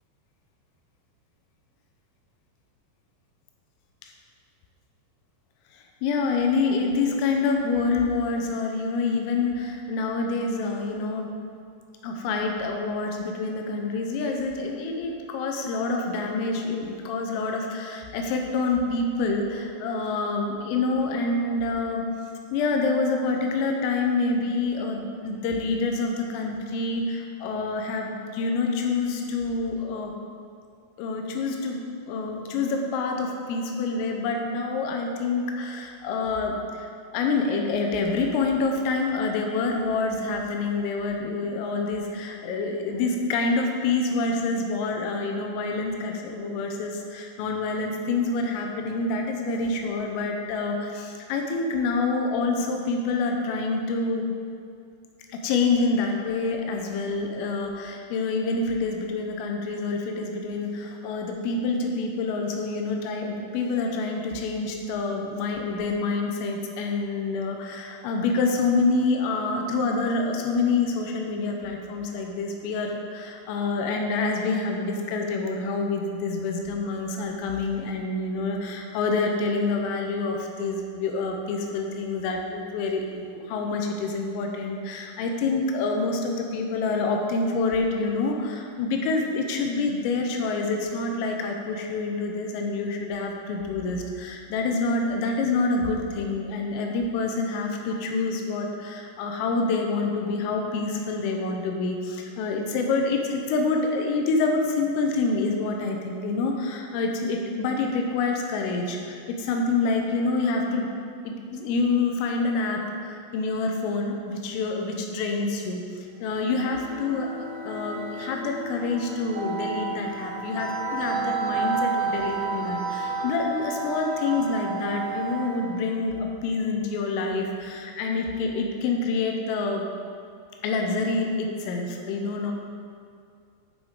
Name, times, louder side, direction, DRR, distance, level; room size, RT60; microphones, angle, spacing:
voice 1, 5.7-11.3 12.0-22.0 22.5-30.1 31.0-31.8 32.1-54.3 55.3-110.9 111.3-117.3 117.6-129.8 130.6-132.5, left 3 dB, 90° left, 2 dB, 3.4 m, -27 dB
sound 1, 116.3-125.8, right 4 dB, 85° right, 1.0 m, -31 dB
10.0 x 6.3 x 3.6 m, 2.3 s
omnidirectional pair, 5.8 m